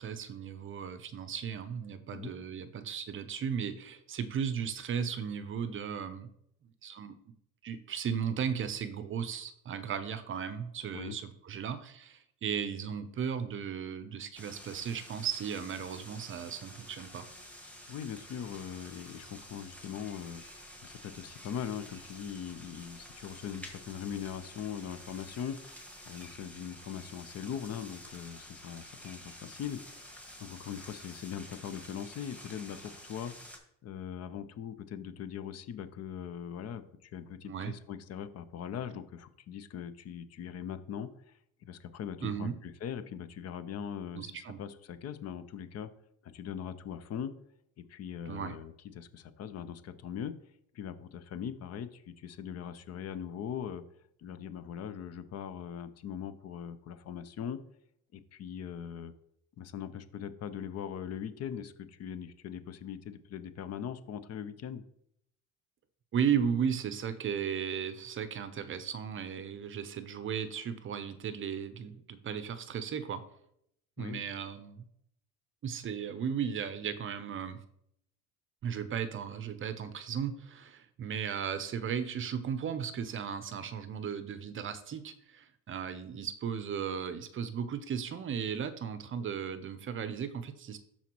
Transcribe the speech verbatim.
Stress au niveau, heu, financier, hein. Il y a pas de il y a pas de souci là-dessus, mais c'est plus du stress au niveau de, hem, disons du c'est une montagne qui est assez grosse à gravir quand même, ce Oui. ce projet-là et ils ont peur de de ce qui va se passer, je pense, si, heu, malheureusement ça ça ne fonctionne pas. Oui, bien sûr, heu et je comprends justement, heu, ça peut être aussi pas mal, hein, comme tu dis, i i si tu reçois une certaine rémunération dans la formation, heu, donc c'est une formation assez lourde, hein, donc heu, ce sera certainement pas facile. Donc encore une fois, c'est c'est bien de ta part de te lancer et peut-être, bah, pour toi, heu, avant tout, peut-être de te dire aussi, bah, que, heu, voilà, que tu as une petite Ouais. pression extérieure par rapport à l'âge, donc il faut que tu dises que tu tu irais maintenant et parce qu'après, bah, tu ne Mmh pourras mh. plus le faire et puis, bah, tu verras bien, heu, Bien si ça sûr. passe ou ça casse, mais en tous les cas, bah, tu donneras tout à fond et puis, Ouais. heu, quitte à ce que ça passe, bah, dans ce cas, tant mieux. Et puis, bah, pour ta famille, pareil, tu tu essaies de les rassurer à nouveau, heu, de leur dire: «Bah, voilà, je je pars, heu, un petit moment pour, heu, pour la formation» et puis, heu, bah, ça n'empêche peut-être pas de les voir, heu, le week-end. Est-ce que tu as des tu as des possibilités, des peut-être des permanences pour rentrer le week-end? Oui, oui, oui, c'est ça qui est c'est ça qui est intéressant et j'essaie de jouer dessus pour éviter de les de de pas les faire stresser, quoi. Oui. Mais, hem, c'est oui, oui, il y a il y a quand même, hem je vais pas être en je vais pas être en prison, mais, heu, c'est vrai que je comprends parce que c'est un c'est un changement de de vie drastique. Heu, il il se pose, heu, il se pose beaucoup de questions et là, tu es en train de de me faire réaliser qu'en fait, il s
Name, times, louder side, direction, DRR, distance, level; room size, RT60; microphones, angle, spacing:
voice 1, 0.0-6.3 6.8-7.1 7.6-17.2 37.4-37.7 42.2-42.6 44.1-44.6 48.3-48.5 66.1-73.2 74.0-74.8 75.6-77.6 78.6-90.8, right 7 dB, 35° right, 11 dB, 0.6 m, -35 dB
sound 1, 14.4-33.6, equal, 5° left, 1.6 m, -50 dB
voice 2, 17.9-30.1 30.4-33.3 33.8-45.9 46.2-47.3 47.9-50.4 50.7-53.8 54.2-57.6 58.1-59.1 59.6-64.8 74.0-74.2, left 8 dB, 45° left, 12 dB, 0.6 m, -41 dB
12.5 x 4.2 x 3.0 m, 0.72 s
cardioid pair, 110°, 35 cm